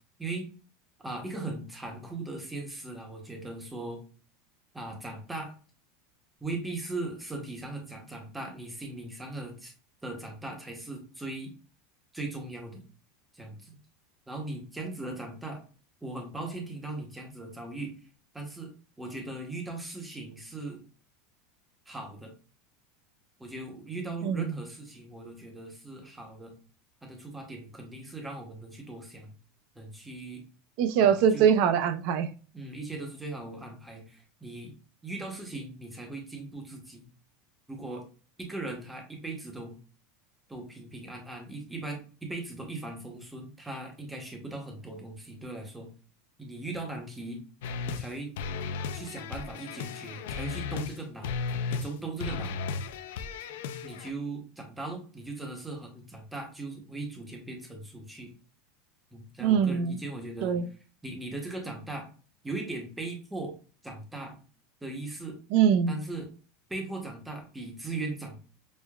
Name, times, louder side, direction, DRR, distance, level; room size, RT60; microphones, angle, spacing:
voice 1, 1.0-4.0 4.7-5.5 6.4-9.7 10.0-11.5 12.1-12.8 13.3-13.8 14.3-15.6 16.0-17.9 18.3-18.7 19.0-20.8 21.9-22.3 23.4-26.6 27.0-29.3 29.7-30.4 31.0-31.4 32.5-34.7 35.0-37.1 37.7-38.0 38.4-39.8 40.5-45.9 46.4-47.4 47.9-48.3 48.9-51.3 51.7-52.6 53.8-58.3 59.1-60.6 61.0-62.1 62.4-63.5 63.8-64.4 64.8-65.4 65.9-66.3 66.7-68.4, right 2 dB, 5° right, 2 dB, 0.8 m, -39 dB
voice 2, 30.8-32.3 59.4-60.0 60.4-60.7 65.5-66.0, right 8 dB, 45° right, 10 dB, 0.4 m, -23 dB
sound 1, 47.6-48.1 48.4-51.0 51.2-51.9 52.2-54.1, left 5 dB, 75° left, 0.4 m, -35 dB
6.2 x 2.1 x 2.3 m, 0.37 s
supercardioid pair, 175°, 0 cm